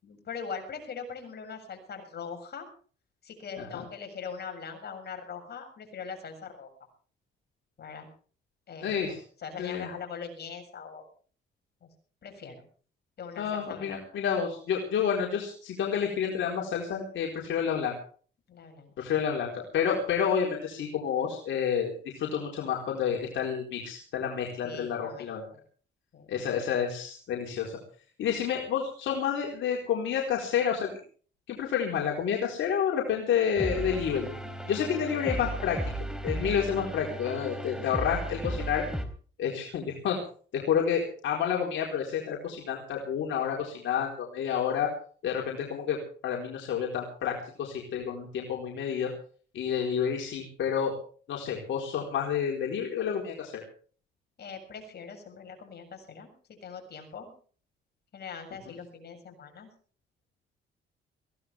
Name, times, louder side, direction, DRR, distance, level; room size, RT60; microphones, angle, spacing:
voice 1, 0.0-2.7 3.2-6.7 7.8-8.1 8.7-9.0 9.4-11.0 11.8-11.9 12.2-12.6 13.2-14.0 18.5-18.9 24.6-25.3 26.1-26.3 54.4-57.3 58.1-59.7, left 6 dB, 55° left, 4 dB, 7.1 m, -41 dB
voice 2, 8.8-9.2 9.6-9.9 13.4-17.9 19.0-25.5 26.3-27.8 28.2-30.9 31.5-34.3 34.7-35.8 36.2-38.8 39.4-40.2 40.5-44.9 45.2-49.1 49.5-50.9 51.3-53.6, left 8 dB, 75° left, -1 dB, 4.3 m, -29 dB
sound 1, 33.6-39.1, right 1 dB, 5° right, 3.9 m, -35 dB
22.0 x 17.0 x 3.5 m, 0.43 s
cardioid pair, 90°, 20 cm